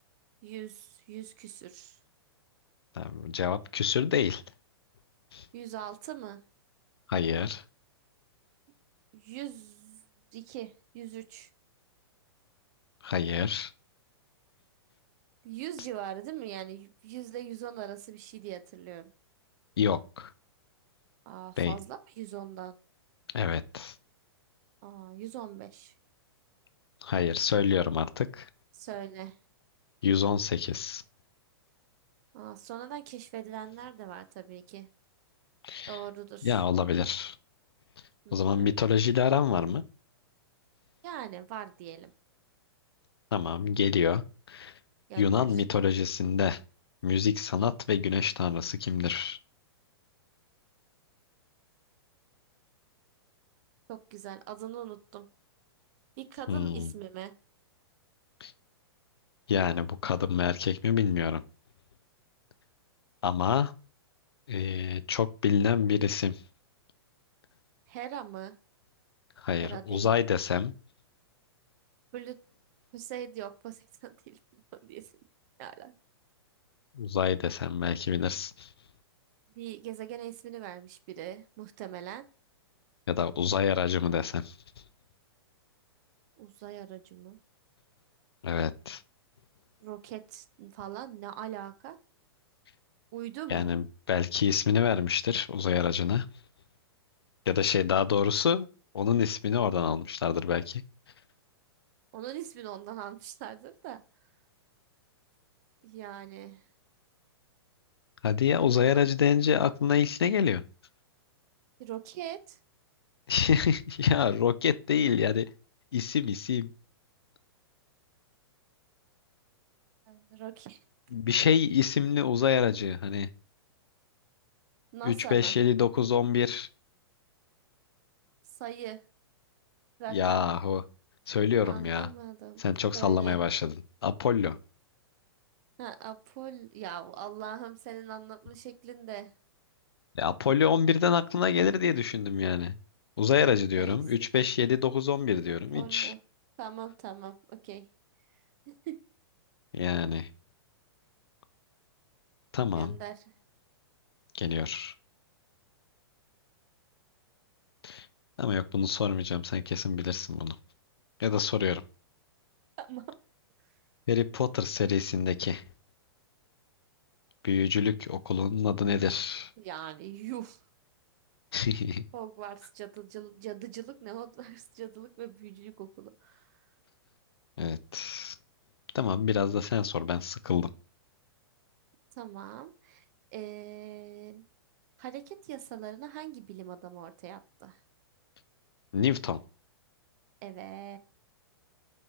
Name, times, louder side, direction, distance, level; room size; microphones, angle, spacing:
voice 1, 0.4-2.0 5.5-6.4 9.1-10.0 10.3-11.5 15.4-19.1 21.3-22.8 24.8-25.9 28.7-29.4 32.3-34.9 35.9-36.5 38.3-38.8 41.0-42.1 45.1-45.5 53.9-55.3 56.2-57.3 67.9-68.5 69.6-70.2 72.1-72.4 72.9-75.0 75.6-75.9 79.5-82.2 86.4-87.4 89.8-92.0 93.1-93.7 102.1-104.0 105.8-106.6 111.8-112.6 120.1-120.8 124.9-125.6 128.6-129.0 130.0-130.4 131.6-132.6 132.9-133.4 135.8-139.3 143.7-144.0 145.5-146.2 146.6-147.8 148.7-149.0 152.7-153.2 162.8-163.0 169.6-170.6 172.1-176.5 182.2-183.0 183.3-184.4 185.0-187.8 190.4-191.0, right 12 dB, 40° right, 0.5 m, -42 dB
voice 2, 2.9-4.4 5.3-5.5 7.1-7.6 13.0-13.7 19.8-20.3 21.6-21.7 23.3-23.9 27.0-28.5 30.0-31.0 35.6-36.0 36.4-37.4 38.3-39.8 43.3-44.7 45.2-46.6 47.0-49.4 56.5-56.9 58.4-58.5 59.5-61.4 63.2-63.7 64.5-66.4 69.4-70.7 76.9-78.7 83.1-84.5 88.4-89.0 93.5-96.2 97.5-98.7 98.9-100.8 108.2-110.6 113.3-115.5 115.9-116.7 121.1-123.3 125.0-126.7 130.1-130.8 131.3-132.1 132.6-133.7 134.0-134.6 140.1-142.8 143.2-146.1 149.7-150.3 152.5-153.0 154.3-154.9 157.8-158.1 158.4-160.6 161.2-161.8 164.1-165.6 167.4-169.5 171.5-172.0 177.6-178.4 178.9-180.7 188.9-189.4, left 8 dB, 70° left, 0.4 m, -27 dB
5.2 x 3.2 x 3.0 m
figure-of-eight pair, 110°, 13 cm